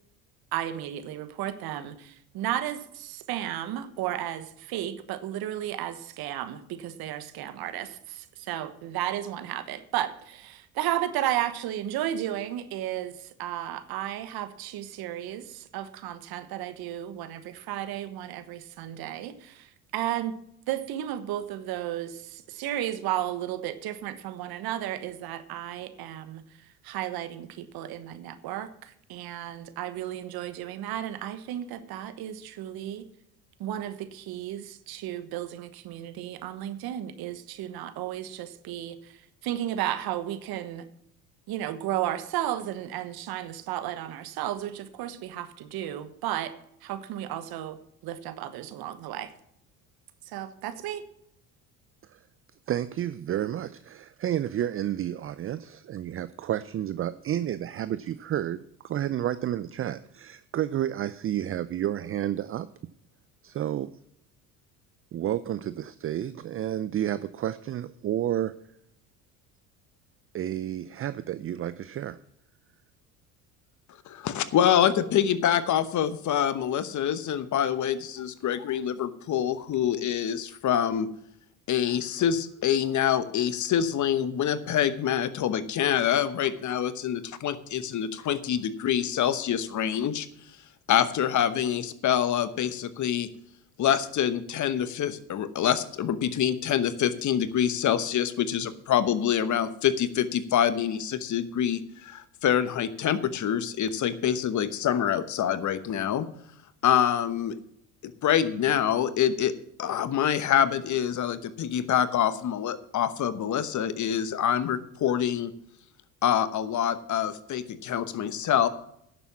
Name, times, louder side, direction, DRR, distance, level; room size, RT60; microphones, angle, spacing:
voice 1, 0.5-19.7 19.9-20.3 20.7-26.4 26.8-33.0 33.6-39.2 39.4-40.8 41.5-46.5 46.8-47.8 48.0-49.3 50.3-51.0, right 12 dB, 60° right, 11 dB, 1.3 m, -33 dB
voice 2, 52.7-58.6 58.8-62.7 63.4-63.9 65.1-68.5 70.3-72.2, right 11 dB, 30° right, 15 dB, 0.5 m, -30 dB
voice 3, 74.1-81.1 81.7-90.3 90.9-93.3 93.8-106.3 106.8-107.6 108.0-109.5 109.8-115.5 116.2-118.7, left 9 dB, 45° left, 14 dB, 1.1 m, -26 dB
10.5 x 6.9 x 7.2 m, 0.72 s
hypercardioid pair, 70°, 42 cm